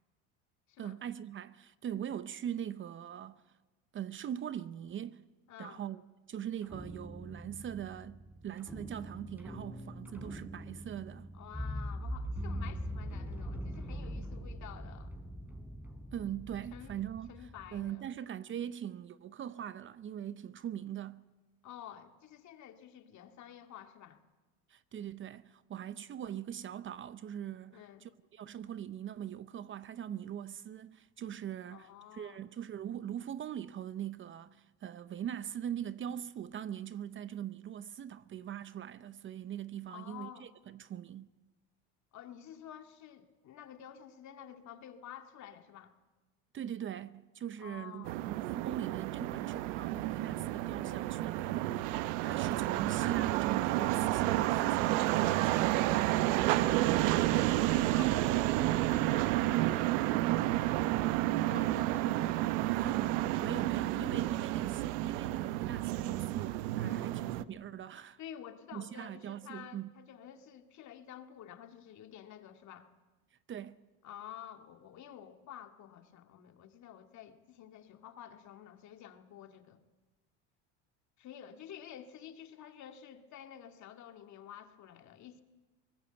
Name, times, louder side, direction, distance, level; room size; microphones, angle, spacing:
voice 1, 0.8-3.4 3.9-5.2 5.6-6.0 6.3-11.3 16.1-17.4 17.7-21.2 24.7-41.3 46.5-55.9 61.5-61.7 62.8-67.2 67.5-68.2 68.7-69.9 73.5-73.8, right 10 dB, 35° right, 0.7 m, -41 dB
voice 2, 5.5-5.8 11.3-15.1 16.7-17.0 17.3-18.1 21.6-24.2 27.7-28.1 31.7-32.4 39.9-40.5 42.1-45.9 47.6-48.2 56.7-59.8 61.5-62.3 66.8-67.1 68.2-72.9 74.0-79.8 81.2-85.4, left 10 dB, 50° left, 2.2 m, -50 dB
sound 1, 6.6-17.9, equal, 5° right, 3.6 m, -42 dB
sound 2, 48.0-67.4, right 16 dB, 80° right, 0.9 m, -30 dB
24.0 x 19.0 x 8.0 m
supercardioid pair, 105°, 36 cm